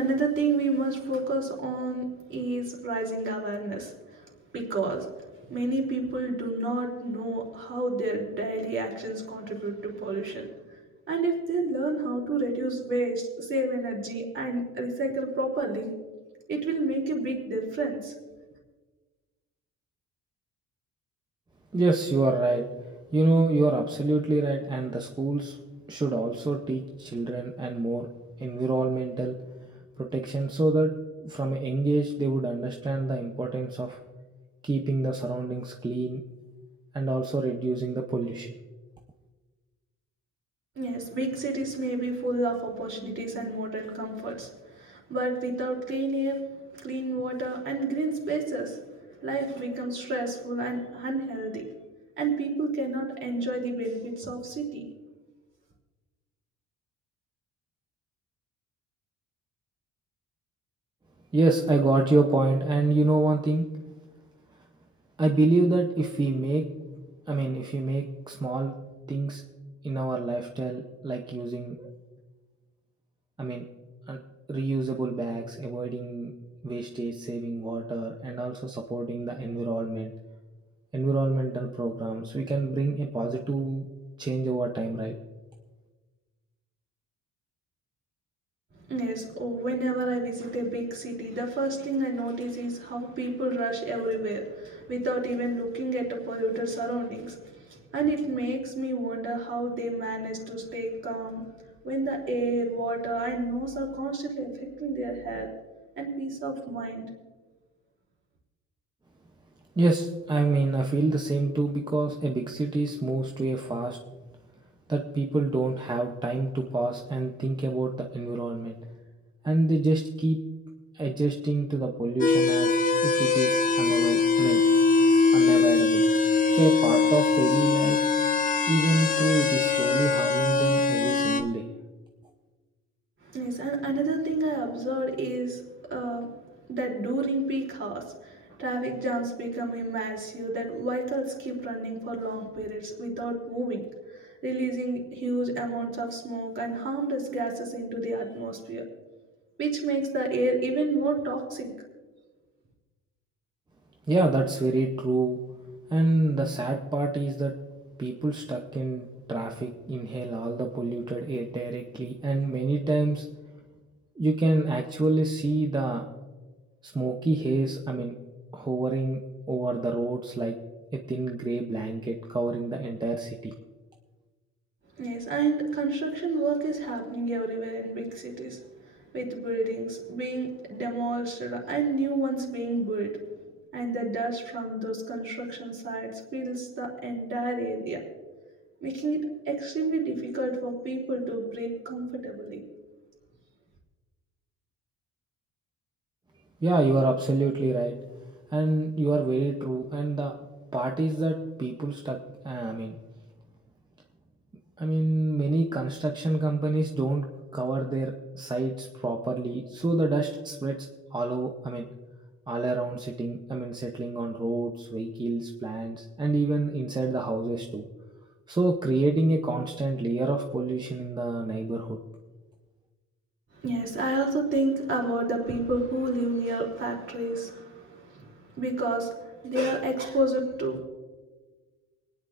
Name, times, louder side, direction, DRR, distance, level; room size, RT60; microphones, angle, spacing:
voice 1, 0.0-4.2 4.5-5.1 5.5-10.5 11.1-15.9 16.5-18.1 40.8-46.4 46.8-48.8 49.2-51.6 52.2-54.8 88.9-97.4 97.7-101.4 101.8-105.5 106.0-107.0 133.2-135.6 135.9-136.3 136.7-143.8 144.1-148.8 149.6-151.7 175.0-178.6 179.1-183.1 183.7-188.0 188.8-192.6 223.5-230.8, right 2 dB, 40° right, -1 dB, 3.2 m, -30 dB
voice 2, 21.7-22.6 23.1-25.6 25.9-28.1 28.4-29.4 29.7-30.9 31.2-34.0 34.6-36.2 36.9-38.5 61.3-63.6 65.2-66.6 67.3-68.7 69.1-69.4 69.8-71.9 73.4-73.6 74.1-74.2 74.5-76.3 76.6-80.1 80.9-83.8 84.2-85.1 109.8-114.0 114.9-118.8 119.4-120.4 120.9-124.6 125.3-128.0 128.7-131.7 154.1-155.4 155.9-157.5 158.0-163.2 164.2-166.0 166.8-168.1 168.5-169.2 169.5-170.5 171.1-173.5 196.6-197.9 198.5-200.3 200.7-202.2 202.4-203.0 204.8-207.3 207.5-211.9 212.5-217.9 218.5-222.0, right 2 dB, 15° right, 2 dB, 0.7 m, -27 dB
sound 1, 122.2-131.4, left 4 dB, 25° left, 0.9 m, -22 dB
28.0 x 9.9 x 2.5 m, 1.3 s
cardioid pair, 155°, 30 cm